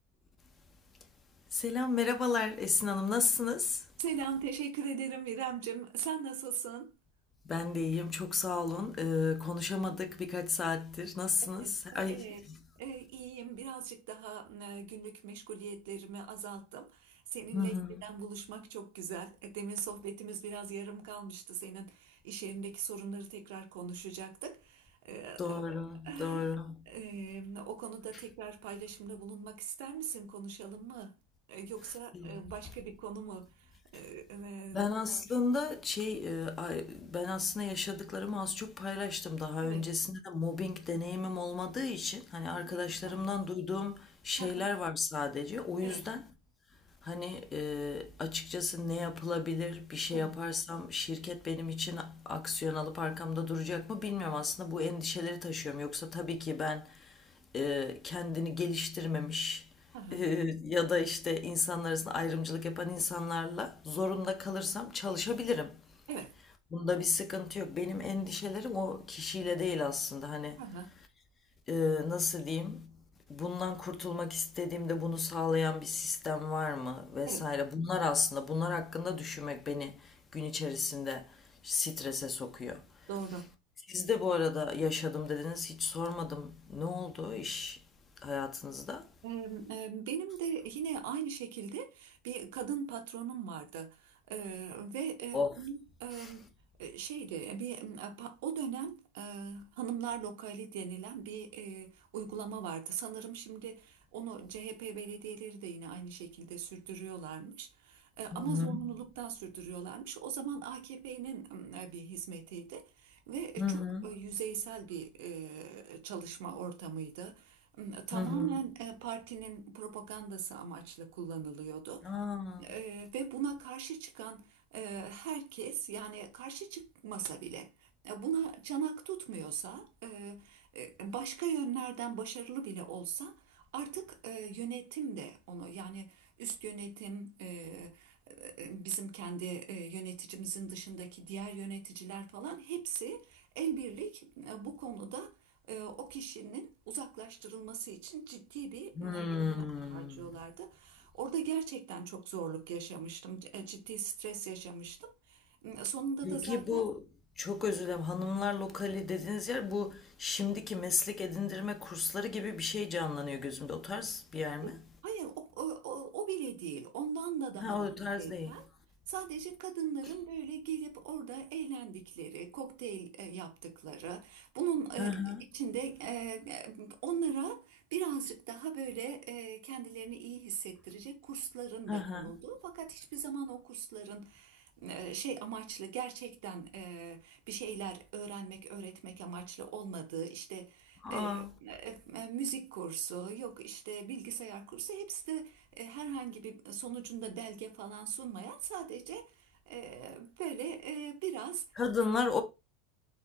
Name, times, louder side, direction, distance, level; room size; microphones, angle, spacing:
voice 1, 1.5-3.8 7.5-12.3 17.5-18.0 25.4-26.7 32.1-32.4 34.7-46.2 47.0-59.7 60.1-65.8 66.7-70.6 71.7-72.9 73.3-82.9 83.9-87.8 88.2-89.1 95.3-95.5 96.2-96.3 108.3-108.8 113.6-114.1 118.1-118.6 122.0-122.7 149.0-150.4 156.2-157.0 157.4-164.8 167.6-168.6 175.0-175.4 181.9-182.3 191.0-191.5 201.8-202.4, left 4 dB, 20° left, 0.6 m, -34 dB
voice 2, 4.0-6.9 11.6-12.5 12.8-17.7 18.0-25.6 26.0-26.5 26.9-31.1 31.5-34.8 39.6-39.9 42.6-43.2 44.4-44.7 45.8-46.0 50.1-50.3 59.9-60.2 66.1-66.3 70.6-71.0 77.3-77.5 83.1-83.6 89.2-96.5 96.8-122.1 122.6-156.8 164.6-164.7 165.0-168.6 169.1-175.1 175.5-201.6, right 8 dB, 70° right, 1.0 m, -40 dB
4.3 x 2.7 x 3.9 m
supercardioid pair, 165°, 0 cm